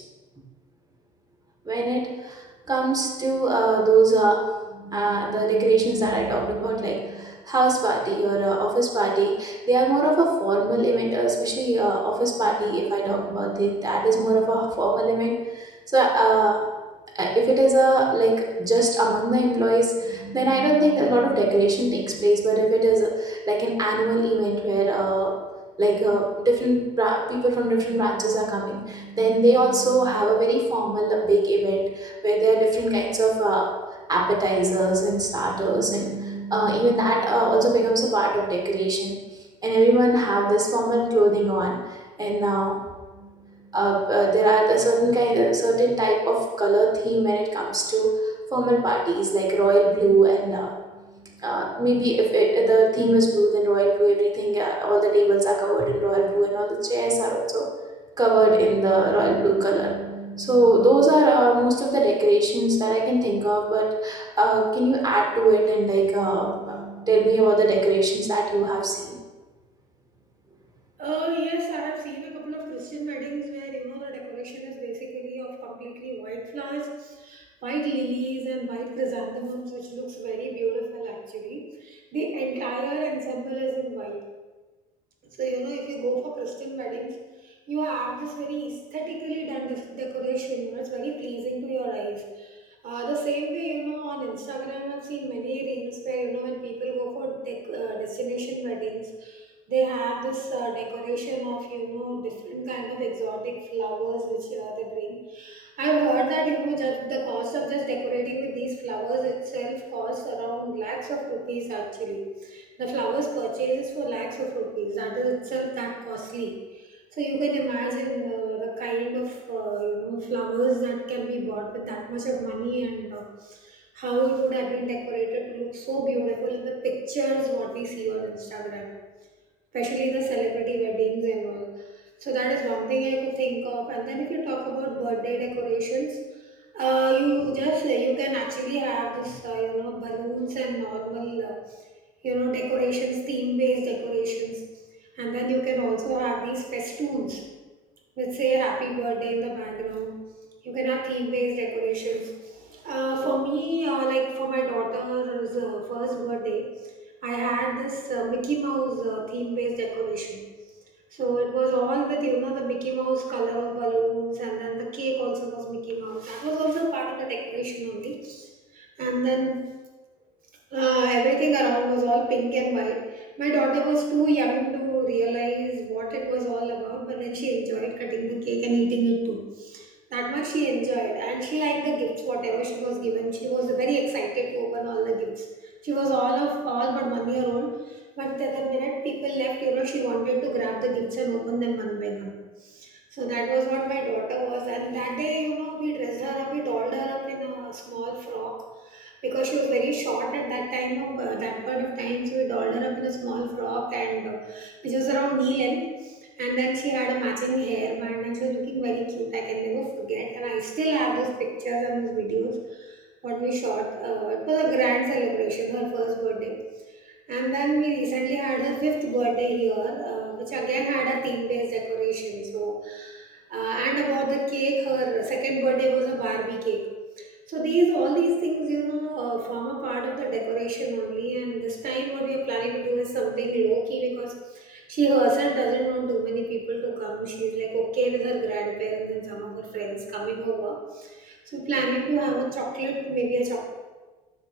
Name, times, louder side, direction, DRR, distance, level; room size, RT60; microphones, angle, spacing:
voice 1, 1.6-2.4 2.7-16.6 17.1-25.3 25.8-33.7 34.1-39.2 39.6-42.8 43.1-50.7 51.0-57.7 58.2-69.2, right 2 dB, 20° right, -1 dB, 2.6 m, -21 dB
voice 2, 71.0-84.2 85.4-87.1 87.7-92.5 92.8-99.4 99.7-116.5 117.2-123.3 123.7-128.9 129.7-131.7 132.2-136.2 136.7-141.5 142.2-144.6 145.2-147.4 148.2-150.2 150.6-152.3 152.7-156.7 157.2-160.4 161.1-168.5 168.7-169.6 170.7-185.4 185.8-192.3 192.7-198.6 198.9-213.0 213.2-216.5 217.0-226.8 227.2-243.6, right 3 dB, 45° right, 0 dB, 2.7 m, -27 dB
12.0 x 6.9 x 3.1 m, 1.3 s
figure-of-eight pair, 60°, 20 cm